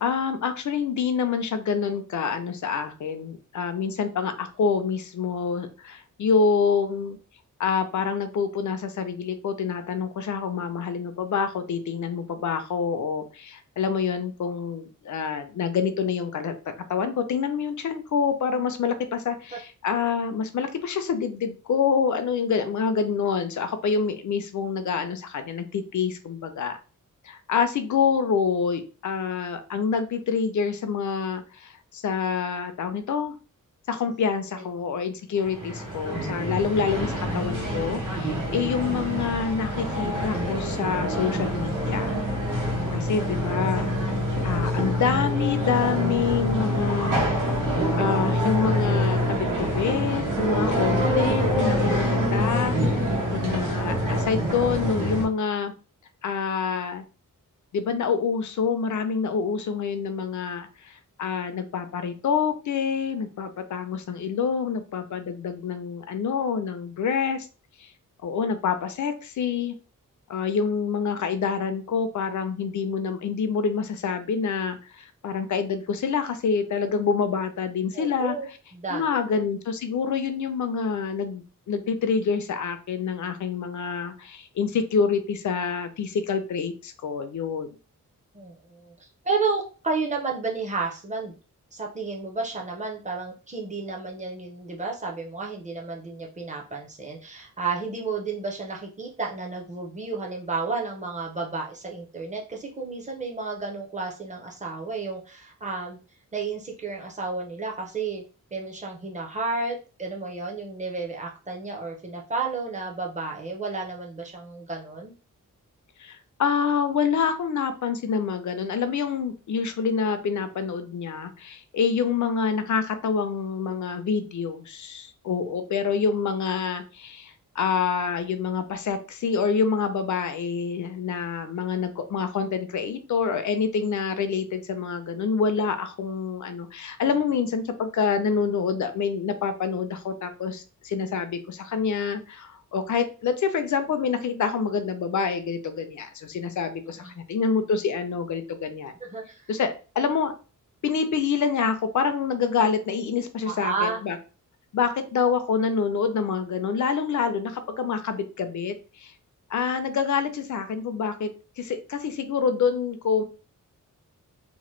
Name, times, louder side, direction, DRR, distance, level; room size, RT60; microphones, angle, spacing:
voice 1, 0.0-7.2 7.6-16.5 16.9-26.8 27.2-33.3 33.9-42.2 42.9-43.9 44.4-47.2 48.0-55.7 56.2-57.0 57.7-67.5 67.8-67.9 68.2-69.7 70.3-78.4 78.9-87.7 116.0-148.9 149.5-150.3 150.8-154.2 154.7-159.1 159.5-161.3 161.6-163.2, left 6 dB, 65° left, 9 dB, 0.5 m, -27 dB
sound 1, 35.4-55.2, equal, 65° right, 1.3 m, -26 dB
voice 2, 51.0-51.4 77.9-79.0 79.3-79.4 88.3-91.3 91.7-106.0 106.3-108.2 108.5-115.1 147.0-147.2 149.0-149.5 153.4-154.0, right 4 dB, 20° right, 0 dB, 0.7 m, -32 dB
2.9 x 2.1 x 3.1 m, 0.35 s
wide cardioid pair, 155°, 33 cm